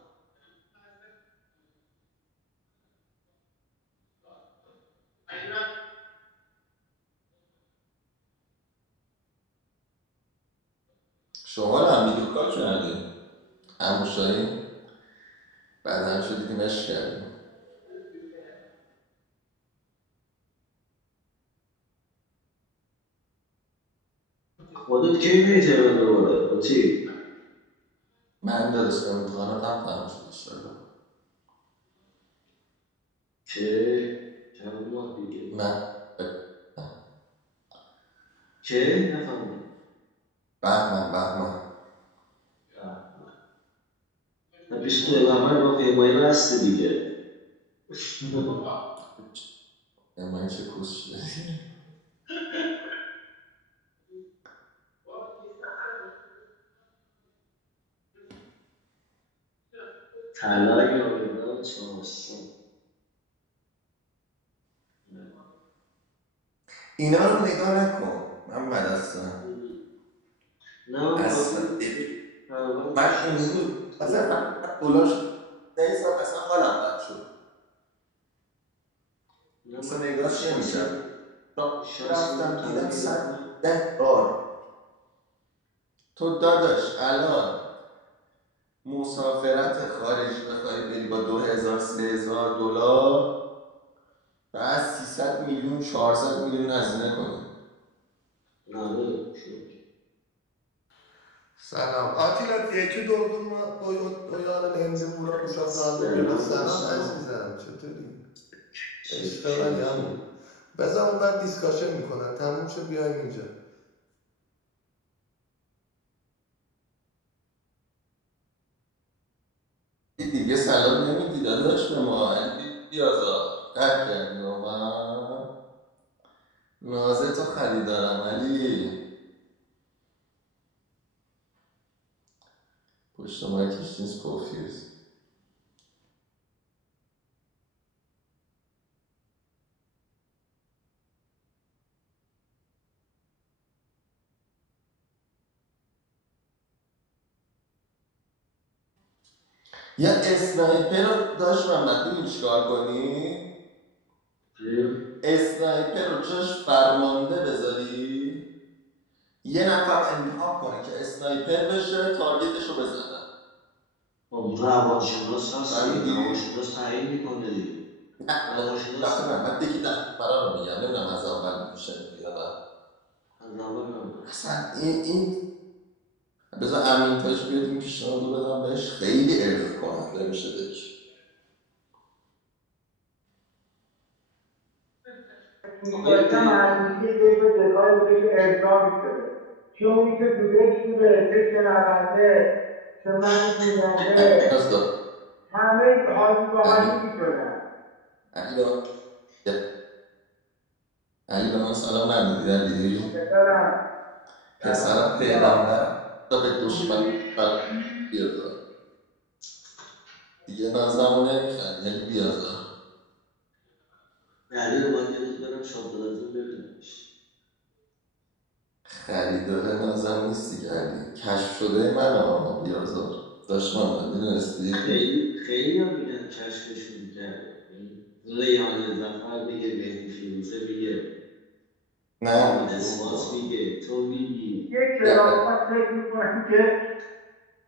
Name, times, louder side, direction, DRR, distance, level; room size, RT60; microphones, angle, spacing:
voice 1, 5.3-5.6 17.9-18.5 24.7-27.2 33.5-34.1 34.5-35.5 38.6-39.6 42.7-43.3 44.5-47.0 47.9-48.8 52.3-53.0 54.1-54.2 55.1-56.1 58.1-58.3 59.7-59.9 60.1-62.4 65.1-65.4 69.4-69.8 70.9-72.0 72.5-74.5 79.6-81.1 81.8-83.4 98.7-99.6 105.7-107.2 109.0-110.1 154.6-155.0 158.3-158.4 164.3-167.8 168.4-169.1 173.4-174.3 178.1-178.2 185.0-185.2 185.9-186.6 193.2-193.7 194.0-194.1 202.9-203.0 210.4-210.5 214.5-217.0 224.8-227.9 228.2-231.1 232.3-234.6, left 1 dB, 80° left, -4 dB, 0.7 m, -26 dB
voice 2, 11.5-13.0 13.8-14.5 15.8-17.2 28.4-30.6 35.5-35.7 36.8-36.9 40.6-41.5 45.0-45.3 50.2-51.6 66.7-68.2 68.5-69.3 71.2-71.3 71.8-71.9 73.0-73.6 74.0-74.2 74.8-75.2 75.8-77.2 79.8-80.8 81.6-81.7 82.1-83.2 83.6-84.3 86.2-87.5 88.9-93.2 94.5-97.4 120.2-125.5 126.8-128.9 133.2-134.8 149.7-153.4 155.2-158.4 159.4-163.2 165.7-166.3 169.0-169.9 170.2-172.5 174.3-175.3 176.5-180.9 194.5-194.8 196.6-196.9 198.3-198.7 201.3-203.1 204.6-205.9 206.3-207.0 207.4-207.5 208.1-208.5 210.5-212.6 218.9-223.1 223.5-225.0 232.2-232.5 232.8-233.3 235.0-235.1, right 2 dB, 35° right, -3 dB, 0.4 m, -25 dB
voice 3, 101.6-108.1 108.7-110.1 110.5-113.5, left 2 dB, 50° left, 1 dB, 0.4 m, -28 dB
voice 4, 185.8-189.3 189.8-192.4 193.0-194.4 195.5-197.5 203.1-203.7 204.6-205.6 206.8-207.2 207.7-208.1 234.7-236.7, equal, 65° right, -8 dB, 0.8 m, -20 dB
3.0 x 2.1 x 2.2 m, 1.2 s
head